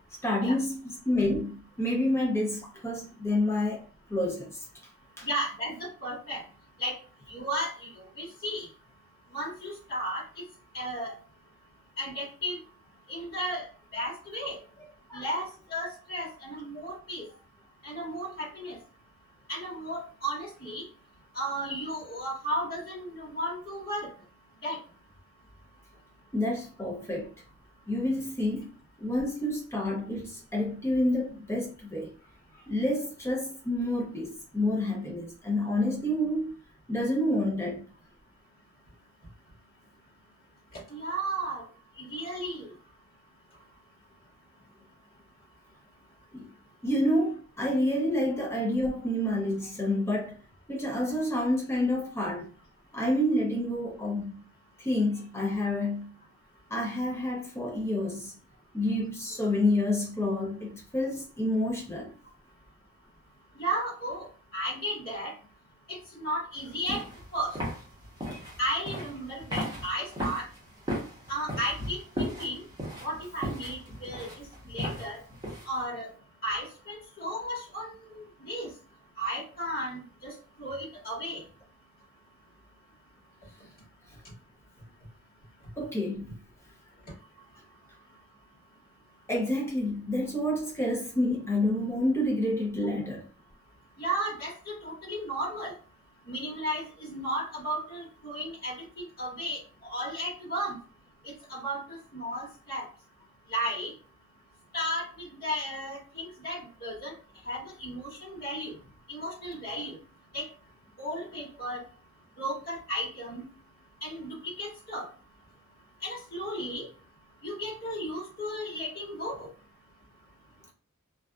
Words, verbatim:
Starting Yeah. s- smell, maybe my desk first, then my closest. Yeah, that's the perfect. Like you are, you will see. Once you start, it's uh, addictive in the best way. Less uh, stress and a more peace and a more happiness and a more honestly. Uh, you uh, how doesn't want to work then? That's perfect. You will see, once you start, it's addictive in the best way. Less stress, more peace, more happiness. And honestly, who doesn't want that? Yeah, really. You know, I really like the idea of minimalism, but it also sounds kind of hard. I mean, letting go of things I have I have had for years. Gifts, souvenirs, clothes. It feels emotional. Yeah, oh, I get that. It's not easy at first. I remember when I start, uh, I keep thinking, what if I need uh, this later? Or uh, I spend so much on this, I can't just throw it away. Okay, exactly. That's what scares me. I don't want to regret it later. Yeah, that's the totally normal. Minimalize is not about uh, throwing everything away all at once. It's about the small steps. Like start with the uh, things that doesn't have an emotion value, emotional value, like old paper, broken item, and duplicate stuff. And slowly, you get uh, used to letting go.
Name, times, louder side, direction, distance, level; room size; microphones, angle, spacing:
voice 1, 0.2-3.8 4.1-4.6 5.2-5.3 15.1-15.3 26.3-27.3 27.9-28.7 29.0-32.1 32.7-36.5 36.9-37.9 46.3-46.5 46.8-50.4 50.7-52.5 52.9-54.4 54.8-56.1 56.7-58.3 58.7-62.1 68.3-68.4 85.8-86.3 89.3-93.3, left 1 dB, 10° left, 0.6 m, -28 dB
voice 2, 5.2-6.4 6.8-7.0 7.3-8.7 9.3-10.2 10.7-11.1 12.0-12.6 13.1-13.7 13.9-14.6 15.1-17.3 17.8-18.8 19.5-20.8 21.3-24.1 24.6-24.8 40.7-41.6 42.0-42.7 63.5-64.3 64.5-65.3 65.9-67.1 67.3-67.6 68.6-70.5 71.3-72.6 73.0-74.3 74.7-75.2 75.6-76.1 76.4-78.7 79.2-81.4 94.0-95.8 96.3-100.8 101.2-102.9 103.5-103.9 104.7-107.1 107.4-108.8 109.1-110.0 110.3-110.5 111.0-111.8 112.4-113.4 114.0-115.1 116.0-116.9 117.4-119.5, equal, 45° left, 1.4 m, -34 dB
sound 1, 66.6-75.8, equal, 20° right, 0.9 m, -37 dB
2.5 x 2.3 x 2.2 m
head